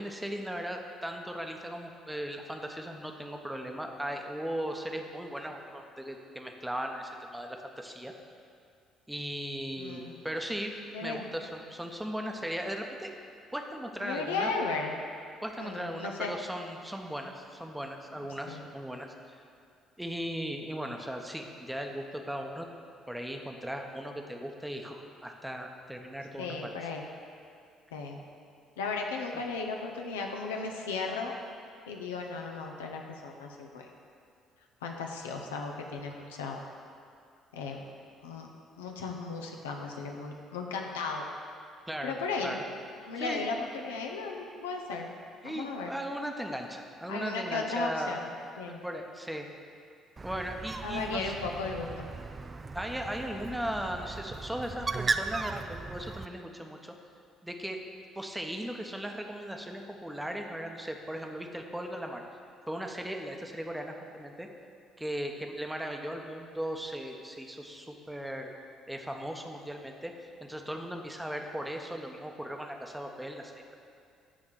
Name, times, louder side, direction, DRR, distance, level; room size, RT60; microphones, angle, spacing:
voice 1, 0.0-8.1 9.1-10.7 11.0-13.1 13.5-14.5 15.4-19.1 20.0-22.7 23.1-26.7 41.9-42.2 42.4-42.6 43.2-43.5 45.4-48.2 48.7-49.5 50.2-51.3 52.7-56.9 57.4-57.8 58.2-62.2 62.7-64.5 65.0-68.5 68.9-70.1 70.4-73.8, equal, 5° right, 3 dB, 0.9 m, -37 dB
voice 2, 9.7-10.3 10.9-11.3 14.0-15.0 15.6-16.3 18.5-18.6 26.4-27.1 27.9-28.2 28.8-31.4 31.9-33.9 34.8-36.6 37.5-37.8 38.2-38.5 38.8-41.2 42.0-42.6 43.1-45.1 45.4-46.0 47.1-48.3 48.6-48.8 50.8-52.1, left 4 dB, 75° left, 2 dB, 0.6 m, -35 dB
Bird, 50.2-56.3, right 4 dB, 30° right, 0.4 m, -37 dB
10.0 x 3.5 x 6.7 m, 2.4 s
figure-of-eight pair, 50°, 0 cm